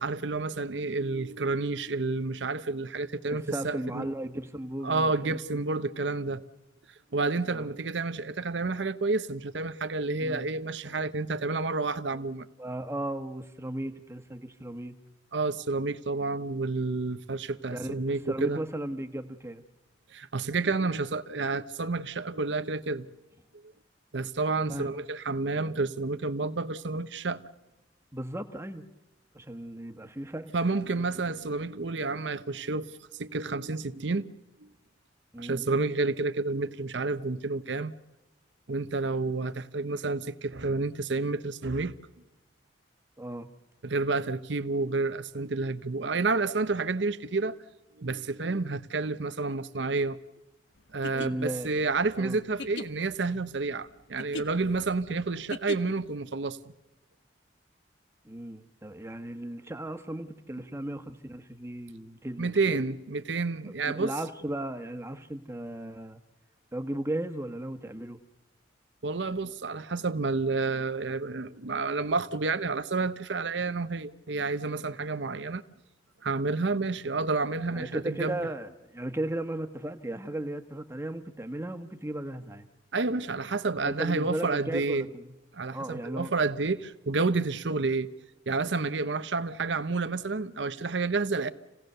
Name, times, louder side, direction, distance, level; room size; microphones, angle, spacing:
voice 1, 0.0-4.1 4.8-6.4 7.1-12.5 15.3-18.6 20.1-23.1 24.1-27.4 30.5-34.3 34.6-34.7 35.4-37.9 38.7-41.9 43.8-47.6 48.0-50.2 50.9-56.6 62.4-64.1 69.0-75.6 76.2-78.4 82.9-85.1 85.5-88.1 88.5-91.5, right 3 dB, 80° right, 0.8 m, -30 dB
voice 2, 3.3-5.4 7.5-7.7 10.2-10.4 10.8-11.0 12.6-14.9 17.7-19.6 24.7-25.0 28.1-28.8 29.3-30.5 35.3-35.7 43.2-43.5 51.1-51.7 52.1-52.4 58.2-62.8 63.8-66.2 66.7-68.2 77.7-82.6 83.8-85.3 85.7-86.3, right 1 dB, 15° right, 1.2 m, -36 dB
sound 1, 50.9-56.1, left 2 dB, 80° left, 1.1 m, -40 dB
28.5 x 17.0 x 6.7 m
head